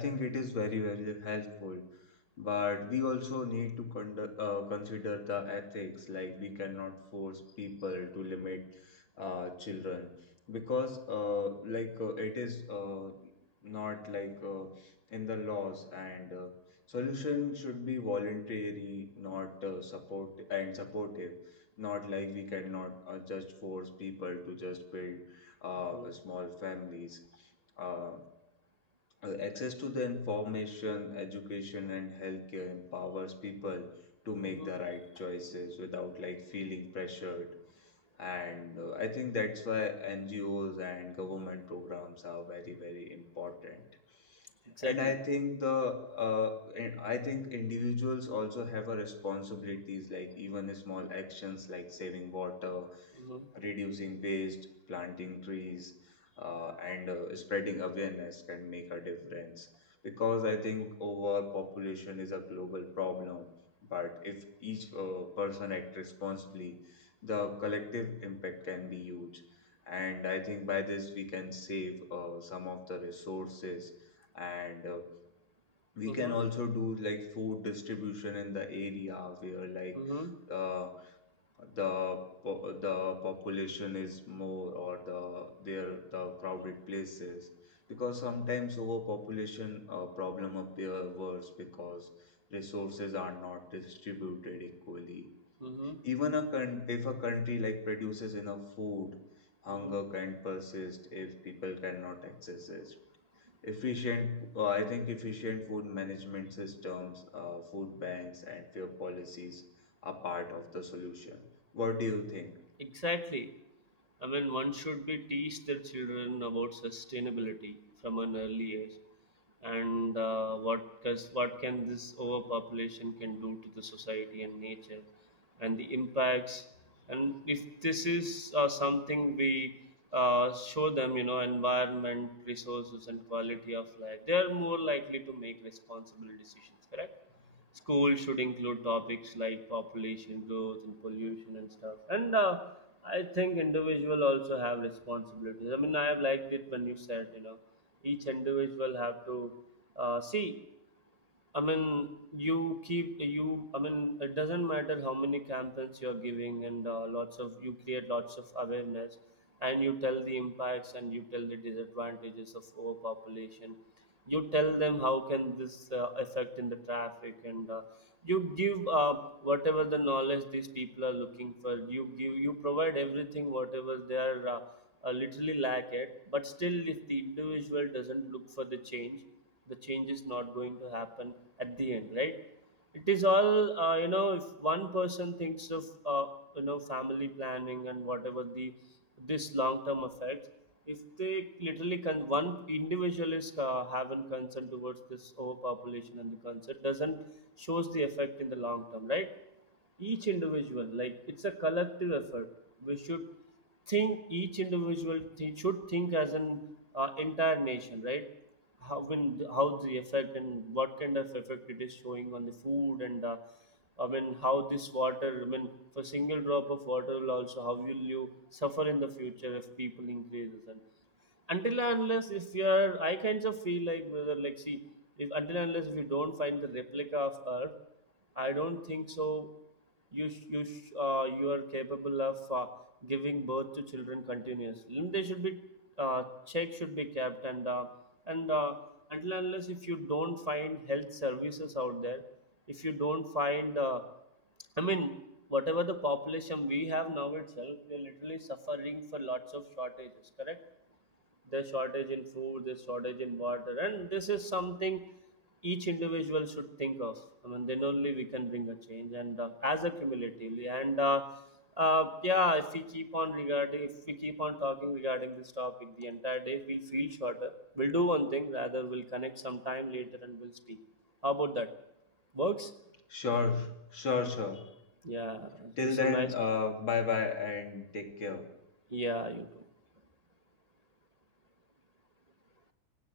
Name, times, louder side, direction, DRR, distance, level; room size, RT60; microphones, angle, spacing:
voice 1, 0.0-1.8 2.4-10.1 10.5-13.3 13.6-16.5 16.9-21.3 21.8-27.5 27.8-28.2 29.2-33.9 34.3-37.5 38.2-43.8 44.2-44.4 44.8-53.1 53.5-54.6 54.9-55.9 56.4-59.7 60.0-63.5 63.8-69.4 69.9-73.9 74.3-75.1 76.0-81.2 81.6-92.1 92.5-95.3 96.0-99.2 99.6-103.0 103.6-109.6 110.0-111.4 111.7-112.5 273.1-274.6 275.8-278.4, left 4 dB, 70° left, 5 dB, 3.7 m, -37 dB
voice 2, 44.8-45.1 53.2-53.5 76.0-76.3 79.9-80.3 95.6-96.0 99.8-99.9 112.8-113.5 114.2-117.8 118.0-119.0 119.6-125.0 125.6-126.6 127.1-129.7 130.1-137.1 137.9-142.6 143.0-147.6 148.0-149.5 150.0-150.5 151.5-159.1 159.6-163.7 164.3-167.8 168.2-174.6 175.0-179.2 179.7-182.3 182.9-186.3 186.5-188.7 189.2-190.4 190.9-197.2 197.6-199.3 200.0-202.5 202.8-203.2 203.9-206.6 206.9-208.2 208.8-213.4 214.0-215.7 216.0-220.8 221.5-224.8 225.2-227.7 228.4-229.5 230.1-232.7 233.0-235.6 236.0-237.9 238.3-238.8 239.1-242.2 242.7-244.0 244.8-245.1 245.5-250.1 250.4-250.6 251.5-255.0 255.6-261.3 261.8-270.8 271.2-271.7 272.3-272.7 275.0-275.7 276.0-276.3 278.9-279.5, equal, 25° right, 7 dB, 1.0 m, -33 dB
24.5 x 19.5 x 7.5 m, 0.86 s
omnidirectional pair, 2.2 m